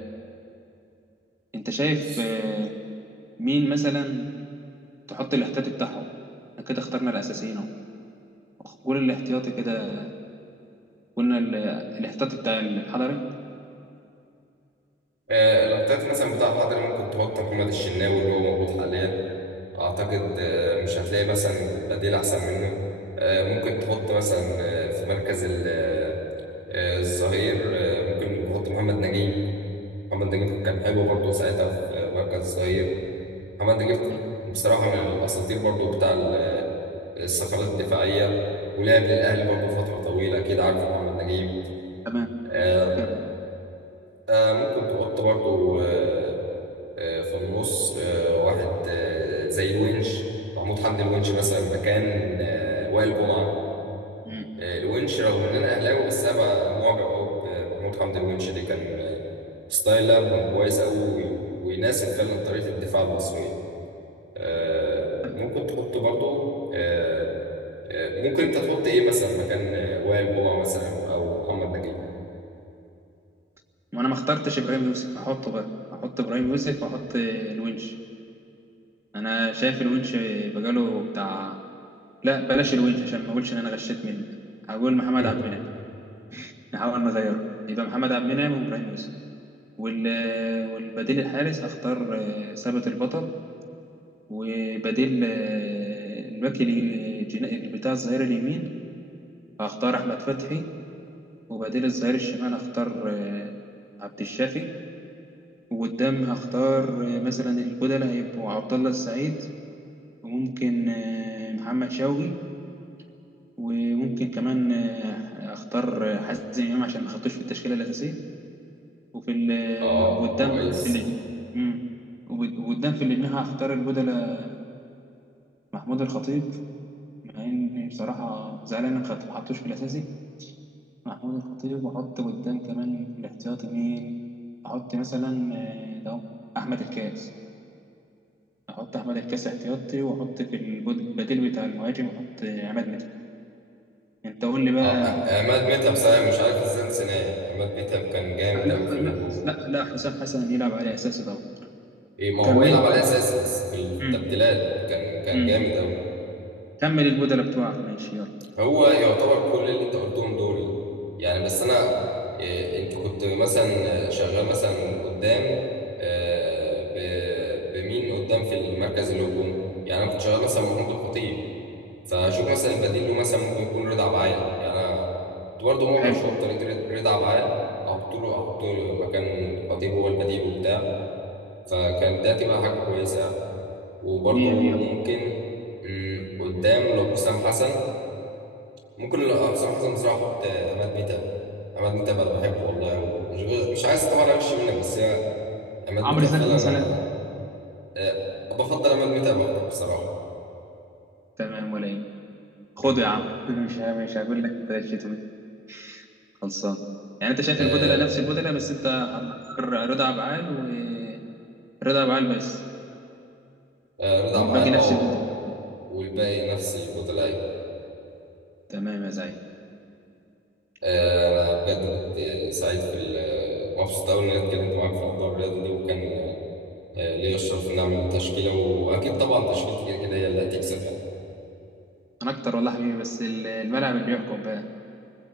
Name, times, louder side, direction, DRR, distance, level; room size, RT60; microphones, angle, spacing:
voice 1, 1.5-2.8 3.4-4.3 5.1-6.1 6.7-7.7 8.6-10.1 11.2-13.2 34.1-34.2 42.0-42.3 43.0-43.2 54.2-54.5 65.2-65.4 73.9-77.9 79.1-81.6 82.2-84.3 84.7-85.6 86.3-89.1 89.8-93.3 94.3-98.7 99.6-100.7 101.5-103.5 104.0-104.7 105.7-109.4 110.2-112.4 113.6-118.2 119.1-121.2 121.5-121.8 122.3-124.6 125.7-126.5 127.3-130.0 130.4-130.5 131.0-134.2 134.6-136.2 136.5-137.3 138.7-143.0 144.2-145.2 148.5-151.4 152.4-153.1 154.0-154.2 155.3-155.5 156.8-158.3 176.0-176.2 184.3-184.9 196.0-196.9 201.4-202.0 202.8-205.2 205.7-206.0 206.4-206.8 207.2-211.2 211.8-212.6 214.3-215.2 215.4-215.5 216.1-216.3 218.7-219.4 232.2-234.6, right 1 dB, 15° right, 3 dB, 1.7 m, -26 dB
voice 2, 15.3-19.1 19.7-22.8 23.2-26.2 26.7-29.4 30.1-32.9 33.6-34.0 34.5-36.7 37.1-38.4 38.7-41.5 42.4-43.0 44.3-46.4 47.0-50.2 50.5-53.5 54.6-59.2 59.7-63.5 64.3-67.3 67.9-72.0 85.2-85.3 119.8-120.7 144.8-149.3 152.2-153.5 153.7-154.6 154.9-155.9 158.6-160.7 161.2-162.0 162.4-165.6 166.0-169.6 169.9-171.4 172.1-175.1 175.6-177.5 177.8-180.9 181.7-183.3 184.0-185.3 185.8-187.8 189.0-191.3 191.7-195.2 195.9-197.0 197.9-198.2 198.5-200.0 207.6-208.0 214.0-215.1 215.9-217.4 220.8-226.3 226.9-230.9, right 1 dB, 80° right, -2 dB, 4.6 m, -23 dB
29.5 x 20.0 x 8.6 m, 2.7 s
head